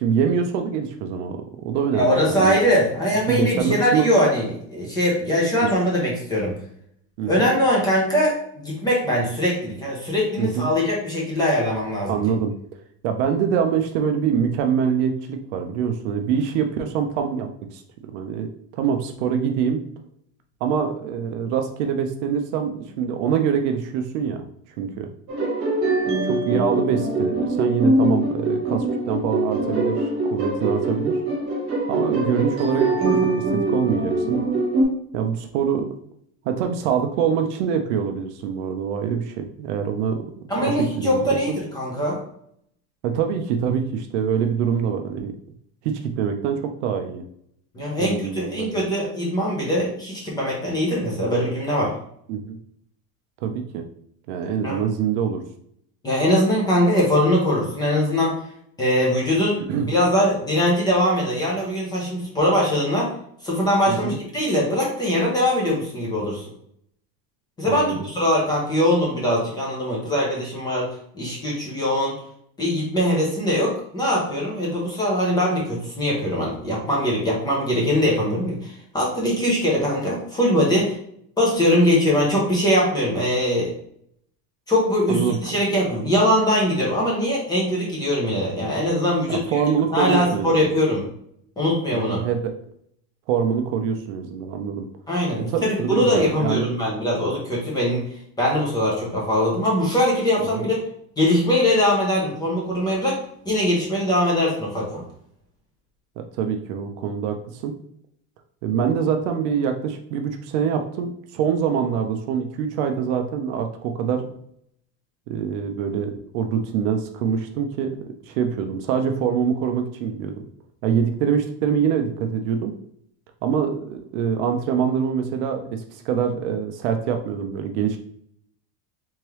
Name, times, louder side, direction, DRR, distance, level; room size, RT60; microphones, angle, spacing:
voice 1, 0.0-2.6 3.3-4.1 7.2-7.5 10.4-10.7 12.1-12.5 13.0-17.8 18.1-18.5 18.7-19.8 20.6-24.4 24.8-25.1 26.2-31.2 31.9-34.4 35.1-35.9 36.5-40.2 40.6-41.6 43.0-45.3 45.8-47.2 48.0-48.7 52.3-52.6 53.4-53.8 54.3-55.4 59.7-59.9 63.9-64.2 67.6-68.0 85.1-85.5 89.3-90.6 91.9-92.5 93.3-94.9 95.5-96.7 100.6-100.7 106.2-107.7 108.6-114.3 115.3-118.0 118.3-120.4 120.8-122.7 123.4-128.0, right 7 dB, 55° right, 6 dB, 0.5 m, -24 dB
voice 2, 2.0-6.5 7.3-12.2 40.5-42.2 47.7-51.9 54.6-54.8 56.0-58.3 58.8-59.6 59.9-63.1 63.4-66.4 67.6-70.9 71.1-72.2 72.6-80.9 81.4-83.7 84.7-89.4 89.9-91.0 91.6-92.2 95.1-98.0 98.4-100.8 101.2-103.2 103.5-105.0, equal, 10° left, -4 dB, 0.5 m, -21 dB
sound 1, 25.3-34.8, right 2 dB, 30° right, 1.2 m, -23 dB
3.6 x 3.1 x 3.0 m, 0.69 s
cardioid pair, 175°, 42 cm